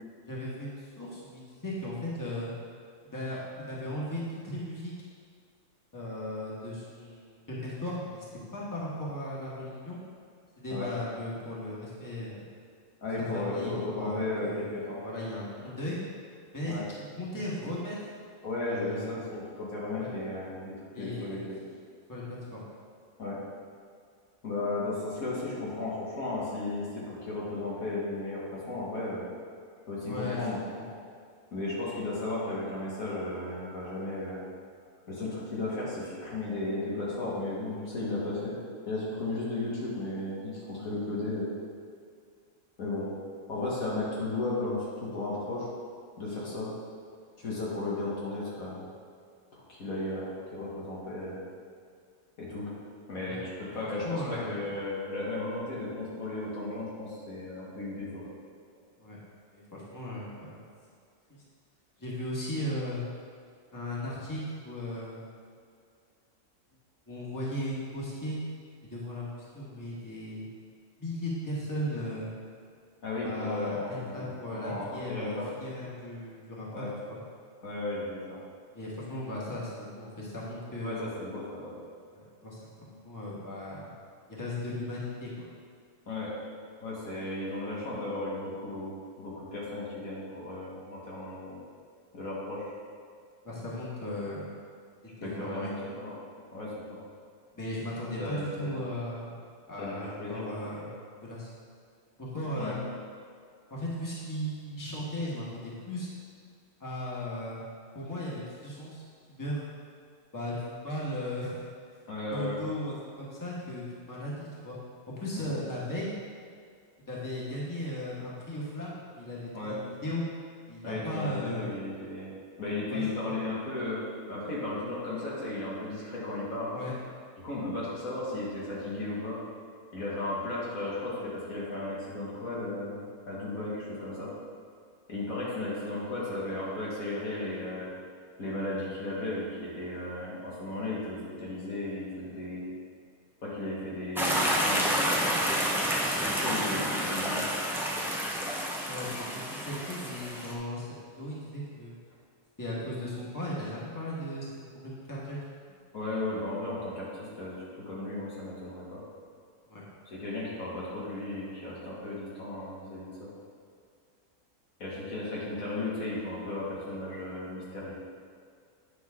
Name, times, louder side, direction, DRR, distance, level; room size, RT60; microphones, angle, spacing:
voice 1, 0.3-2.5 3.1-4.9 5.9-8.2 8.5-10.0 10.6-12.4 13.3-16.0 16.5-18.0 18.6-19.2 20.0-20.1 20.9-21.5 22.1-22.6 30.1-30.5 30.8-30.9 53.2-53.4 54.0-54.6 59.0-59.2 59.5-60.6 61.3-61.4 62.0-63.1 63.7-65.2 67.1-68.4 68.9-70.5 71.0-72.3 73.2-77.2 78.7-81.0 82.1-84.0 84.3-85.5 93.4-94.5 95.2-95.8 97.5-99.3 99.7-100.9 101.2-101.5 102.2-102.8 103.7-106.1 106.8-107.6 107.9-109.6 110.3-111.6 112.3-114.8 115.2-116.2 117.1-120.2 120.7-121.7 122.9-123.4 126.7-126.9 148.8-150.9 151.2-152.0 152.6-154.5 154.7-155.4 159.7-159.9, left 1 dB, 15° left, -6 dB, 1.4 m, -36 dB
voice 2, 13.0-15.0 16.7-16.9 18.4-21.6 23.2-23.4 24.4-29.2 29.9-30.6 31.5-34.5 35.1-38.5 38.9-41.5 42.8-43.1 43.5-45.7 46.2-46.7 47.4-48.8 49.5-51.4 52.4-52.7 53.1-58.2 73.0-75.5 76.7-76.9 77.6-78.4 80.8-81.7 86.1-86.3 86.8-91.6 92.1-92.6 95.2-96.2 96.5-97.0 98.2-98.8 99.8-100.7 102.6-102.8 112.1-112.6 115.3-115.5 119.5-119.8 120.8-122.3 122.6-124.0 124.3-126.7 127.4-129.4 129.9-133.0 133.3-134.3 135.1-137.9 138.4-142.6 143.4-145.1 145.5-145.6 146.2-147.4 155.9-157.6 157.9-159.0 160.1-163.3 164.8-167.9, left 2 dB, 85° left, -6 dB, 2.2 m, -35 dB
sound 1, 144.2-150.5, equal, ahead, 0.5 m, -29 dB
9.3 x 5.8 x 3.6 m, 2.2 s
omnidirectional pair, 1.4 m